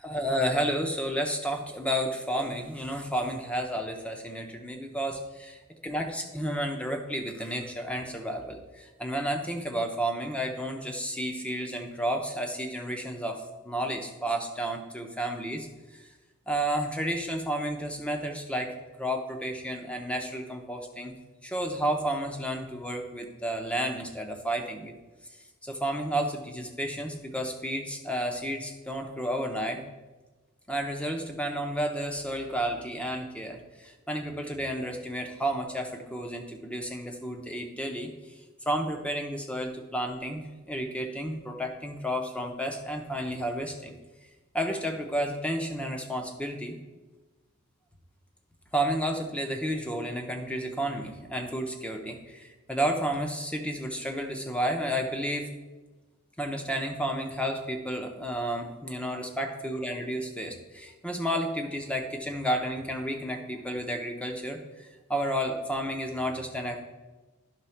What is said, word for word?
Uh, hello, so let's talk about farming. You know, farming has always fascinated me because it connects human directly with the nature and survival. And when I think about farming, I don't just see fields and crops, I see generations of knowledge passed down through families. Uh, traditional farming just methods like crop rotation and natural composting shows how farmers learn to work with the land instead of fighting it. So farming also teaches patience because seeds, uh, seeds don't grow overnight and results depend on weather, soil quality, and care. Many people today underestimate how much effort goes into producing the food they eat daily, from preparing the soil to planting, irrigating, protecting crops from pests, and finally harvesting. Every step requires attention and responsibility. Farming also plays a huge role in a country's economy and food security. Without farmers, cities would struggle to survive. I I believe understanding farming helps people, um, you know, respect food and reduce waste. Even small activities like kitchen gardening can reconnect people with agriculture. Overall, farming is not just an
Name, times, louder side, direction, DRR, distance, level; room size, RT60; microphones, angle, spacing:
voice 1, 0.0-5.4 5.8-15.7 16.5-21.1 21.4-24.9 25.6-29.8 30.7-38.1 38.7-40.4 40.7-44.0 44.5-46.7 48.7-55.5 56.4-66.8, right 1 dB, 5° left, 4 dB, 0.8 m, -31 dB
11.5 x 4.0 x 5.7 m, 1.2 s
head